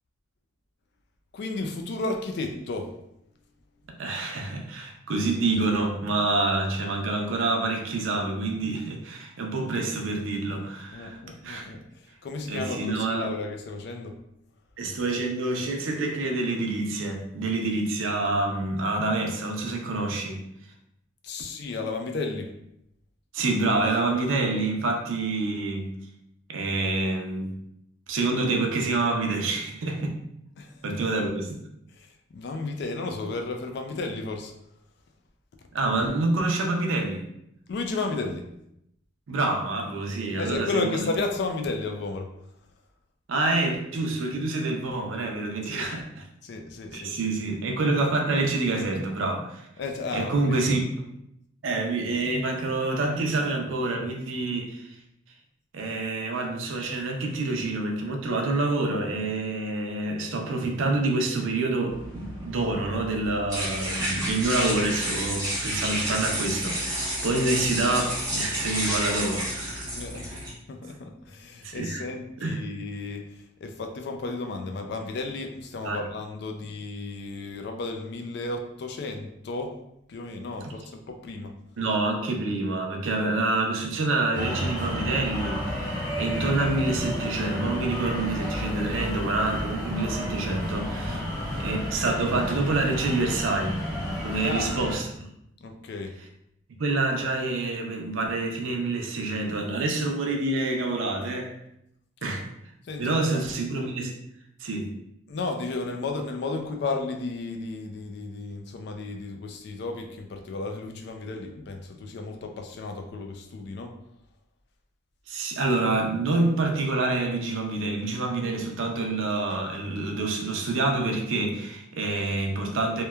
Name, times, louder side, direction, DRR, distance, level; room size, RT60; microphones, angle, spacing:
voice 1, 1.3-3.0 10.9-14.2 21.2-22.5 30.6-30.8 31.9-34.5 37.7-38.5 40.4-42.3 45.7-45.9 46.4-47.3 49.8-50.6 69.9-70.4 70.7-79.8 80.1-81.5 91.1-91.7 94.4-94.7 95.6-96.2 102.8-103.4 105.3-114.0, left 3 dB, 55° left, 4 dB, 0.3 m, -33 dB
voice 2, 4.0-11.7 12.5-13.3 14.8-20.4 23.3-25.9 26.5-27.5 28.1-30.1 30.8-31.5 35.7-37.3 39.3-41.1 43.3-46.2 46.9-49.7 50.1-50.8 51.6-54.9 55.7-69.9 71.6-72.0 72.4-72.7 75.8-76.0 81.8-91.2 91.6-93.8 94.2-95.3 96.7-101.6 102.2-102.5 103.0-104.1 104.6-104.9 115.3-123.0, right 2 dB, 85° right, 2 dB, 0.5 m, -27 dB
sound 1, 61.9-70.5, right 1 dB, 15° right, 1.0 m, -30 dB
sound 2, 84.3-94.9, equal, 15° left, 0.7 m, -31 dB
2.9 x 2.2 x 2.2 m, 0.79 s
head